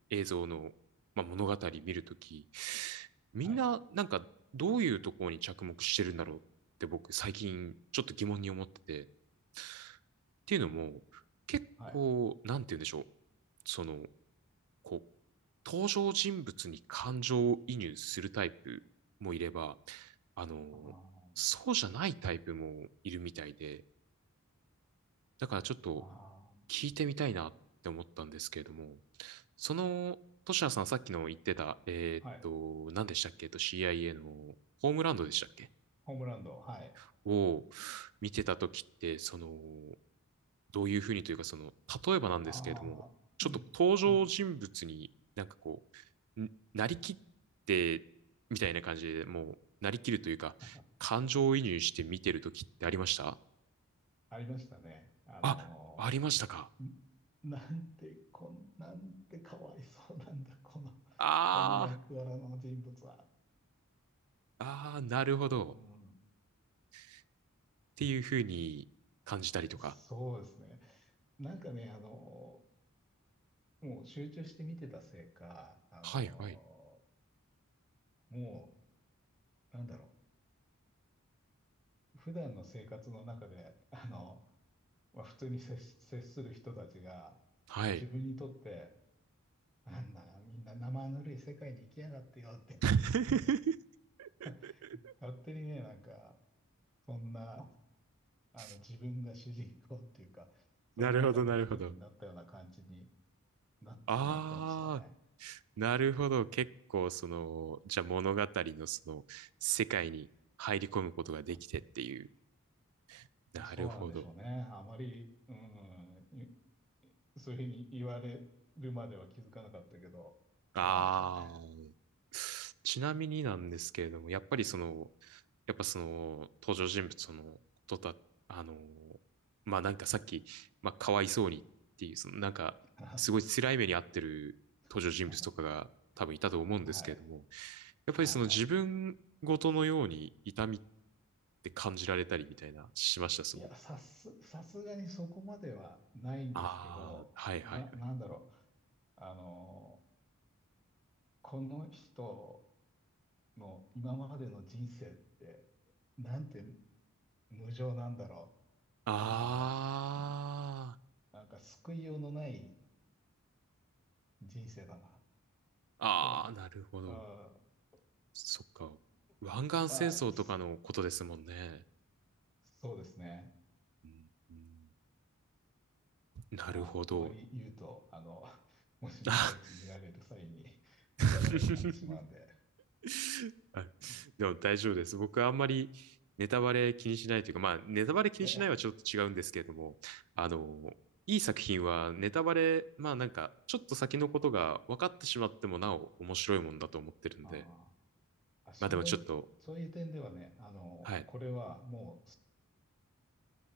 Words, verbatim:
映像の、まあ、物語見るとき、みんはい。ななんかどういうところに着目してるんだろうって僕最近ちょっと疑問に思ってて、っていうのも結はい。構なんて言うんでしょう、そのこう登場人物に感情移入するタイプもいれば、あのあそうじゃないタイプもいるみたいで、だからちょっとあ聞いてみたいなって思ったんですけれども、そのトシヤさんさっきの言ってたえーっーはい。と何でしたっけ、えっと シーアイエー のホームランドでしたっけホームランド、はい。を見てた時って、そのどういうふうにというか、その例えばなんですけれども、ああ、ちょっとうん。登場はい。人物になんかこう、なりきってみたいな感じでもうなりきるというか、感情移入して見てる時ってありました？ありましたね。ああ、あのりましたか。んなんてこんなんてかわいそうなんだこのこのあ役柄の人物は。あ、ああ、なるほど。っうん、ていうふうに感じたりとか。そうですね。なんかね、あのもう集中して見てたせいか、あはいはい。のもうなんだろう、普段の生活の中であの、まあ、普通に接し接する人たちがはい。自分にとってなんだみんな生ぬるい世界に行きやがってよって勝手にね、なんかそんなあの自分が主人公っていうか、そんなるほど、なようななるほど。気分になったような感じにな、なってましたああ、ね。なるほど。結構その、じゃあ物語のその世界に入り込むことができてっていう。なるそうなんほど。でしょうね。あまり、うん、いそういうふうに言われるまでは気づかなかったけど、そうなんでしょうね。ああ、ちなみになんですけれども、やっぱりその、やっぱその登場人物のことだ、あの、まあなんかさっき、まあかわいそうにっていう、そのなんかすごい辛い目に遭ってる登場人物とかが多分いたと思うんですはい。けれども、やっぱりその自はいはい。分ごとのように痛みって感じられたりみたいなしました、その。いや、さす、さすがにそこまではないんですけああ、ど、はいはいはな、い。なんだろう。あの、この人の今までの人生って、なんて無情なんだろう。あの、あなんか救いようのない人生だなあ、ああ、と、なるほど。あそっか。湾岸戦まあ、争とかのことですもんね。そうですね。うんうん、なるまあ、あまほど。り言うと、あの、もし万が一見られる際にネタバレになってしまうんで、あでも大丈夫です。僕はあんまりネタバレ気にしないというか、まあネタバレ気にしないはちょっと違うんですけれども、あの、いい作品はネタバレ、まあなんかちょっと先のことが分かってしまってもなお面白いもんだと思ってるんで、ああ、まあでもそういう、ちょっと、そういう点ではね、あの、はい。これはも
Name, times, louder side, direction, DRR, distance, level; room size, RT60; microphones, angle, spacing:
voice 1, 0.1-0.7 1.2-3.1 3.3-4.2 4.5-6.4 6.8-9.0 9.6-10.0 10.5-11.0 11.5-11.6 11.9-13.0 13.7-14.1 14.8-15.0 15.7-18.8 19.2-20.9 21.4-23.8 25.4-26.0 26.7-27.5 27.8-30.2 30.5-34.5 34.8-35.7 37.3-39.9 40.7-43.0 43.4-45.1 45.4-46.0 46.4-46.5 46.7-47.2 47.7-48.0 48.5-49.5 49.8-53.3 55.4-55.7 56.0-56.7 61.2-61.9 64.6-65.7 66.9-67.2 68.0-68.8 69.3-69.9 76.0-76.6 87.7-88.0 92.8-93.6 94.2-94.5 95.0-95.1 98.6-98.7 101.0-101.9 104.1-105.0 105.4-110.3 110.6-112.3 113.1-113.2 113.5-114.2 120.7-121.9 122.3-125.4 125.7-127.6 127.9-128.1 128.5-129.2 129.7-131.6 132.0-132.7 133.2-134.5 134.9-135.9 136.2-139.1 139.4-140.3 140.6-140.8 141.8-143.6 146.6-147.8 159.1-161.0 166.0-167.2 168.3-169.0 169.4-171.8 174.0-174.8 176.5-177.3 179.2-179.5 181.2-182.2 183.0-190.9 191.3-197.6 198.8-199.4 201.0-201.2, right 8 dB, 80° right, 17 dB, 0.4 m, -35 dB
voice 2, 20.7-21.4 26.0-26.7 32.2-32.4 36.1-36.9 42.4-43.1 43.4-43.6 44.1-44.2 50.7-50.8 54.3-56.3 56.8-56.9 57.4-61.2 61.5-63.3 65.5-66.1 68.5-68.6 69.5-71.1 71.4-72.6 73.8-77.0 78.3-78.7 79.7-80.1 82.1-84.4 85.1-87.4 88.0-88.9 89.8-92.8 93.3-93.4 94.4-96.4 97.1-97.7 98.5-100.6 101.0-103.1 103.8-105.1 111.5-111.6 113.5-116.5 117.0-118.4 118.8-120.3 120.8-121.6 133.0-133.2 134.8-134.9 135.3-135.4 136.9-137.2 138.2-138.6 143.6-147.3 147.6-148.6 149.2-150.0 151.4-152.6 153.6-155.6 156.2-156.8 157.5-158.5 159.2-159.7 161.3-162.7 164.4-165.2 166.2-166.4 167.1-167.5 169.9-170.4 172.8-173.5 176.7-182.5 184.0-184.2 188.4-188.7 197.4-197.9 198.6-199.2 199.6-202.4, equal, ahead, 7 dB, 1.2 m, -47 dB
12.0 x 6.4 x 7.5 m, 0.90 s
head